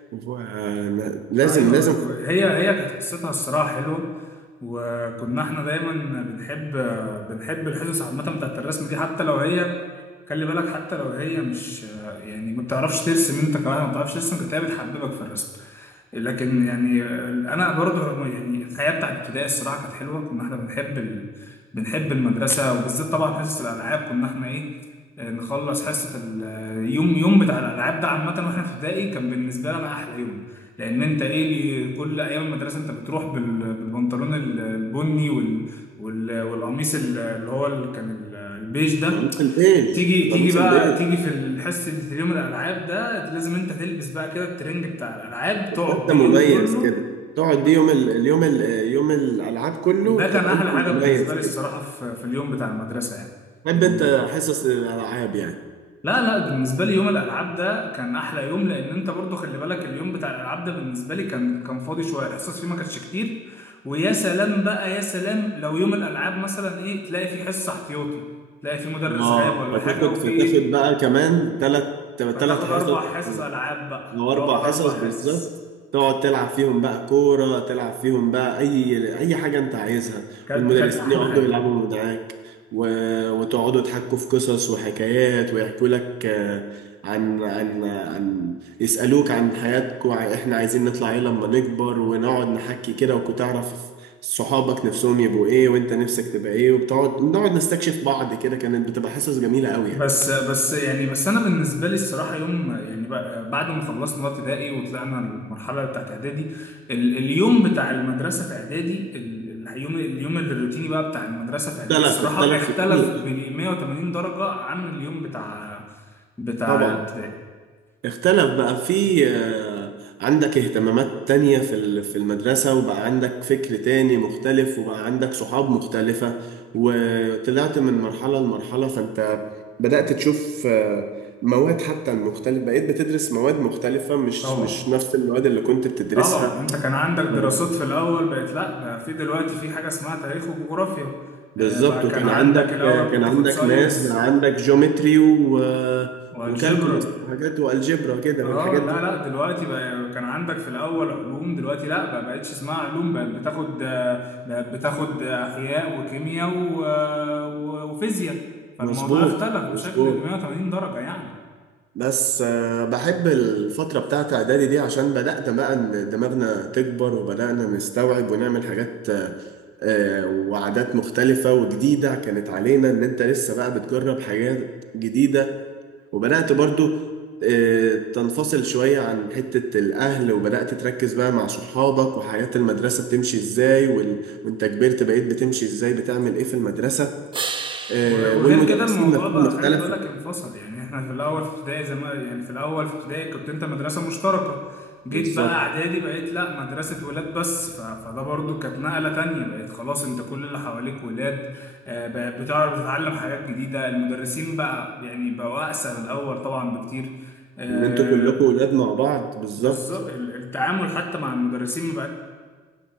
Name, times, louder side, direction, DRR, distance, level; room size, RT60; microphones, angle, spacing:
voice 1, 0.1-2.0 39.1-40.0 40.2-41.0 45.7-47.0 47.4-51.5 53.6-55.6 69.1-71.9 72.2-73.0 73.3-73.4 74.1-75.4 75.9-82.2 82.4-86.6 87.0-93.8 94.2-100.0 111.9-112.6 112.9-113.1 116.7-117.0 118.0-119.9 120.2-126.4 126.7-129.5 129.8-131.1 131.4-136.5 137.3-137.6 141.6-146.1 146.4-147.0 147.3-148.9 158.8-159.3 159.7-160.2 161.9-169.4 169.8-174.7 174.9-175.5 176.1-177.0 177.4-187.1 187.9-188.7 189.0-190.0 195.1-195.5 207.7-209.8, right 9 dB, 70° right, 9 dB, 1.1 m, -21 dB
voice 2, 1.4-4.0 4.6-9.7 10.3-24.7 25.2-39.2 39.5-39.6 39.9-46.9 50.0-53.3 53.7-54.0 56.0-68.1 68.6-70.5 72.3-75.1 80.5-81.4 99.9-115.8 116.4-117.3 134.4-134.7 136.2-141.1 141.6-144.1 146.3-147.0 148.4-158.4 158.8-161.3 188.0-208.3 209.6-212.1, left 2 dB, 15° left, 4 dB, 2.3 m, -25 dB
sound 1, 187.3-189.9 195.6-199.6, right 5 dB, 30° right, 1.0 m, -37 dB
11.5 x 9.9 x 8.8 m, 1.5 s
cardioid pair, 110°, 17 cm